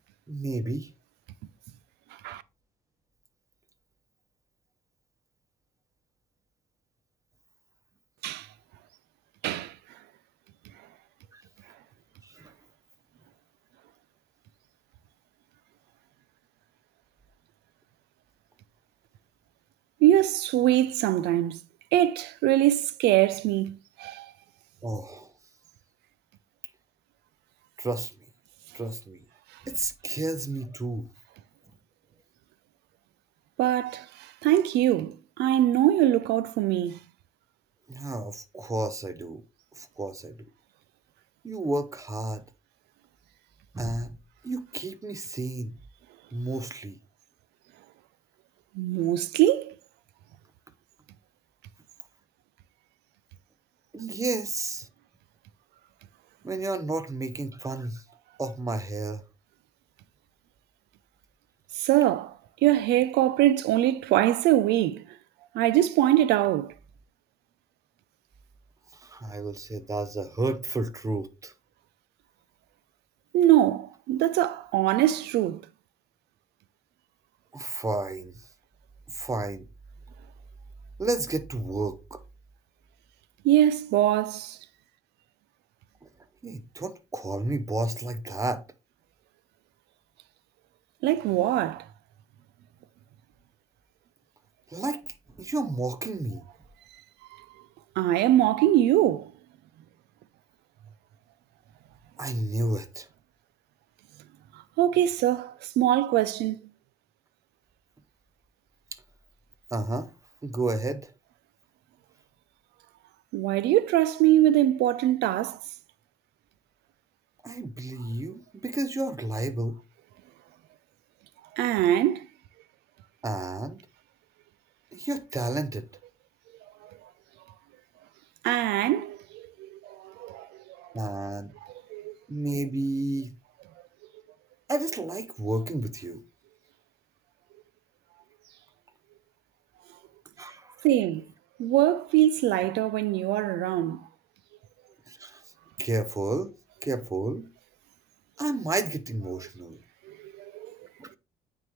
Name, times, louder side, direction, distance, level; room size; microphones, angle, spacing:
voice 1, 0.3-0.9 11.3-11.4 12.2-12.4 24.8-25.3 27.8-28.2 28.7-29.2 29.6-31.1 37.9-39.4 39.8-40.4 41.4-42.4 43.7-44.1 44.4-45.8 46.3-47.0 53.9-54.9 56.4-58.0 58.4-59.2 68.9-71.5 77.5-78.4 79.1-79.7 81.0-82.2 86.0-86.1 86.4-88.6 94.7-96.4 102.2-103.1 109.7-110.1 110.4-111.1 117.4-119.8 123.2-123.8 124.9-125.9 130.9-131.5 132.3-133.3 134.7-136.2 140.4-140.8 145.1-145.4 145.8-146.5 146.8-147.5 148.4-149.8 151.0-151.1, right 2 dB, 20° right, 0.7 m, -31 dB
voice 2, 9.4-9.7 20.0-21.6 21.9-24.3 33.6-37.0 48.7-49.7 61.7-62.3 62.6-65.0 65.5-66.7 73.3-75.6 83.4-84.6 91.0-91.9 97.3-97.4 98.0-99.3 104.8-106.6 113.3-115.6 121.5-122.3 128.4-130.5 130.8-130.9 131.9-132.1 140.8-141.2 141.6-144.0 150.1-150.8, right 13 dB, 80° right, 0.5 m, -23 dB
9.3 x 3.6 x 3.1 m
cardioid pair, 110°, 17 cm